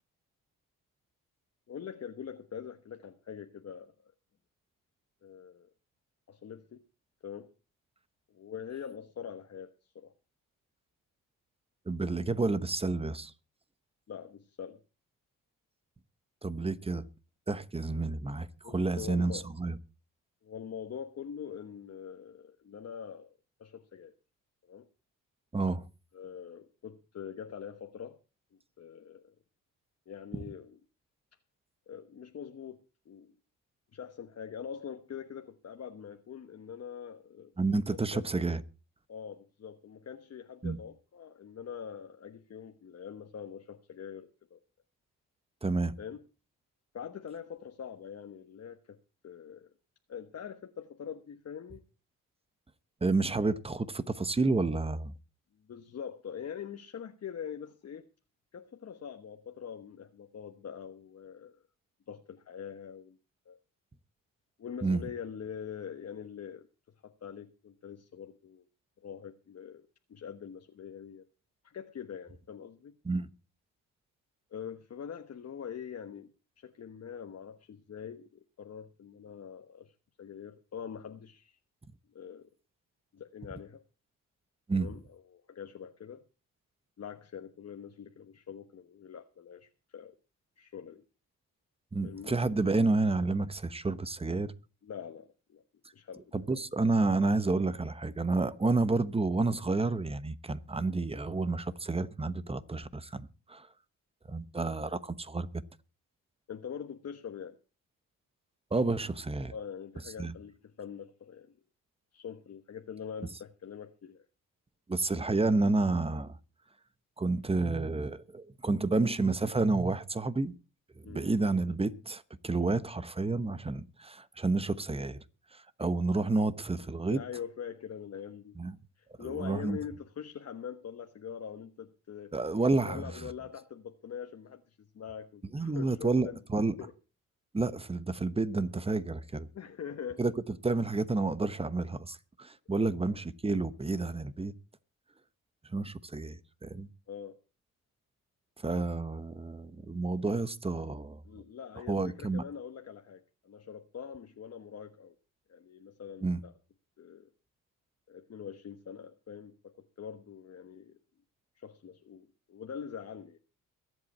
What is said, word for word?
بقول لك يا رجولة، كنت عايز احكي لك عن حاجة كده. آه، حصلت لي. تمام. وهي مأثرة على حياتي الصراحة. بالإيجاب ولا بالسلب يس؟ لا، بالسلب. طب ليه كده؟ احكي يا زميلي، معاك كل بص، هو أذان الم- صغير. هو الموضوع كله ان آه، ان انا بشرب سجاير. تمام. اه. آه، كنت جات عليا فترة كنت آه، يعني آه، مش مظبوط. مش احسن حاجة. انا اصلا كده كده كنت ابعد ما يكون ان انا آه، ان انت تشرب سجاير. اه، بالظبط. وما كانش حد مم. يتوقع ان انا اجي في يوم من الايام مثلا واشرب سجاير وكده. تمام. فاهم. فعدت عليها فتره صعبه، يعني اللي هي كانت آه، انت عارف انت الفترات دي، فاهمني. إيه، مش حابب تخوض في تفاصيل ولا؟ بالظبط، يعني مش شبه كده يعني، بس ايه. كانت فتره صعبه وفتره من احباطات بقى وضغط الحياه مم. والمسؤوليه اللي يعني اللي بتتحط عليك وانت لسه برضه مراهق، م- مش قد المسؤوليه دي. حاجات كده يعني، فاهم قصدي. مم. آه، فبدأت اللي هو إيه يعني بشكل ما معرفش إزاي قررت إن أنا أشرب سجاير. طبعا محدش آه، زقني عليها. تمام، مم. أو حاجة شبه كده. بالعكس، يعني كل الناس اللي كانوا بيشربوا كانوا بيقولوا لي لا بلاش وبتاع الشغلة دي. مم. فاهمني؟ في حد بعينه يعني علمك س- شرب السجاير؟ لا لا لا، مفيش حد طب بعينه. بص، انا انا عايز اقول لك على حاجه. انا وانا برضو وانا صغير يعني كان عندي اول ما شربت سجاير كان عندي تلتاشر سنه. تمام؟ ده رقم صغير جدا. أنت برضو بتشرب يعني؟ اه بشرب سجاير. أه، يعني دي بس حاجة هتخليك تفهمني أكتر يعني. خصوصا في الحاجات اللي أنا لسه بس هكلمك فيها. بس الحقيقه ان انا كنت كنت بمشي مسافة أنا وواحد صاحبي مم. بعيد عن البيت بكيلوات حرفيا عشان عشان نشرب سجاير، أو نروح نقعد في, في الغيط. أيوه، فاكر أنا الأيام دي. اللي هو نروح ايام ايه، انت نت- تخش الحمام تولع سيجاره، او ان انت ت- ولع. تولع بالولاعه تحت البطانيه عشان محدش يسمعك لا لا لا، وتشرب تولع تاني. تولع. لا، في ده في البيت، ده أنت فاجر كده. كده كنت بتعمل حاجات أنا ما أقدرش أعملها أصلا. بقول لك بمشي كيلو بعيد عن البيت عشان أشرب سجاير، فاهم؟ اه، فالموضوع يا اسطى لا، هي هو الفكره كان. كمان اقول لك على حاجه. انا شربتها مش وانا مراهق قوي. يعني مثلا مم. لا، كنت اتنين وعشرين سنه، فاهم. فكنت برضو يعني شخص مسؤول، وده اللي زعلني.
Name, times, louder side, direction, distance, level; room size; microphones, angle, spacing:
voice 1, 1.7-4.1 5.2-5.7 6.3-6.8 7.2-7.5 8.3-10.1 14.1-14.8 18.6-19.5 20.4-24.1 24.6-24.9 26.1-28.2 28.8-29.3 30.1-30.8 31.9-33.4 33.9-37.5 37.9-38.3 39.1-44.6 46.0-46.2 46.9-49.0 49.2-49.7 50.1-51.8 55.6-58.1 58.5-61.6 62.1-63.2 63.5-63.6 64.6-66.7 67.0-68.7 69.0-69.8 70.1-71.3 71.6-73.0 74.5-81.6 82.1-82.5 83.1-83.8 84.7-86.2 87.0-90.2 90.6-91.0 92.0-92.3 94.8-95.6 95.9-96.4 106.5-107.6 109.5-111.5 112.1-114.2 121.0-121.3 127.1-128.6 129.0-132.3 132.8-136.4 136.8-136.9 139.5-140.2 142.7-142.9 147.1-147.4 151.2-155.1 155.5-156.5 157.0-157.3 158.1-161.0 161.5-163.4, left 8 dB, 45° left, 1.2 m, -44 dB
voice 2, 11.9-13.3 16.4-17.1 17.5-19.7 25.5-25.9 37.6-38.6 40.6-40.8 45.6-46.0 53.0-55.1 64.8-65.0 73.0-73.3 84.7-84.9 91.9-94.5 96.3-103.7 104.3-105.6 108.7-109.5 110.2-110.3 114.9-116.4 117.2-120.5 121.0-125.2 125.5-127.2 128.6-128.7 129.2-129.8 132.3-133.3 135.5-136.7 137.5-139.5 140.2-144.5 145.7-146.9 148.6-151.2 151.9-152.4 156.2-156.4, right 3 dB, 15° right, 1.0 m, -30 dB
22.5 x 7.9 x 4.3 m
cardioid pair, 85°, 35 cm